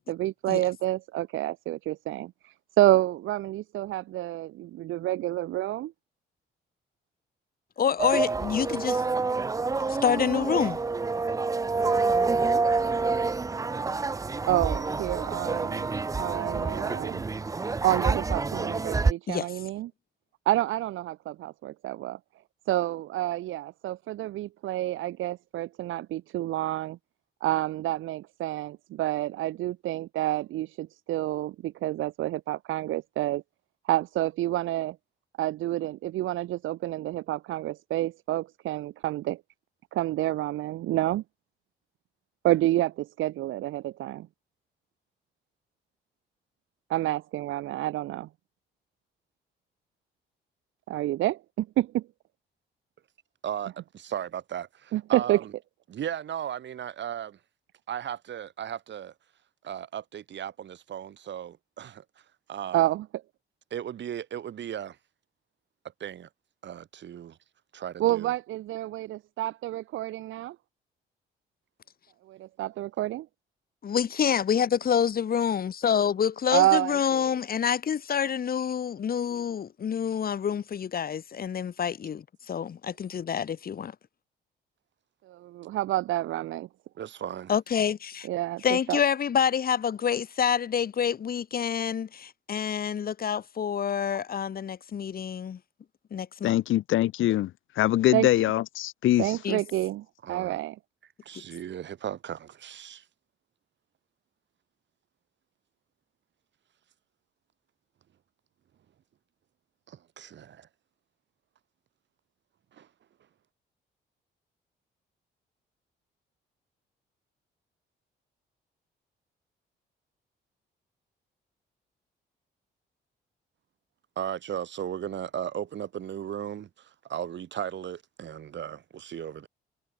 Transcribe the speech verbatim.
the replay yes. of this? Okay, I see what you're saying. So, Raman, you still have the the regular room? Or or you could just start a new room. Oh, here. On the channel, yes. you mean? I don't I don't know how Clubhouse works that well. So uh yeah, so for the replay, I guess for it to not be too long, um, that makes sense. But I do think that you should still, because that's what Hip Hop Congress does, have. So if you want to uh, do it in, if you want to just open in the Hip Hop Congress space, folks can come there, come there, Raman. No? Or do you have to schedule it ahead of time? I'm asking Raman. I don't know. Are you there? uh, sorry about that. Um, okay. Yeah, no, I mean, I uh, I have to I have to uh, update the app on this phone, so um, oh. it would be it would be a a thing uh, to try to well, do. Well, what is there a way to stop the recording now? A way to stop the recording? We can't. We have to close the room. So we'll close oh, the room, I and I can start a new, new, new uh, room for you guys, and invite you. So I can do that if you want. So how about that, Raman? That's fine. Okay. Yeah. Thank you, everybody. Have a great Saturday, great weekend, and look out for uh, the next meeting next month. Thank you. Thank you. Have a good Thanks. day, y'all. Peace. Thanks, Ricky. All, All right. See you at Hip Hop Congress. Okay. All right, y'all. So we're going to uh, open up a new room. I'll retitle it, and uh, we'll see you over there.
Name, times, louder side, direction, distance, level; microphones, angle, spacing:
voice 1, 0.1-5.9 14.5-15.9 16.2-17.2 17.8-19.9 20.5-22.2 22.7-27.0 27.4-33.4 33.8-35.0 35.4-39.4 39.9-41.2 42.4-44.3 46.9-48.3 50.9-52.0 54.9-55.4 62.7-63.2 68.0-70.6 72.3-73.3 76.5-77.3 85.3-86.7 88.2-89.0 98.1-98.3 99.2-100.7, right 15 dB, 80° right, 1.2 m, -28 dB
voice 2, 7.8-9.0 10.0-10.8 19.3-19.5 73.8-83.9 87.5-88.3 88.6-95.6 96.1-96.6 99.4-99.6 101.3-101.4, left 8 dB, 50° left, 1.7 m, -27 dB
sound 1, 8.0-19.1, right 4 dB, 15° right, 0.5 m, -27 dB
voice 3, 53.4-55.5 55.9-57.4 57.9-59.1 59.6-62.0 62.5-62.8 63.7-65.0 66.0-66.3 66.6-67.4 67.7-68.3 87.0-87.5 100.2-100.6 101.2-103.0 109.9-110.7 112.7-112.9 124.2-129.5, right 10 dB, 65° right, 7.4 m, -36 dB
voice 4, 96.4-99.4, left 14 dB, 80° left, 1.9 m, -24 dB
cardioid pair, 90°, 20 cm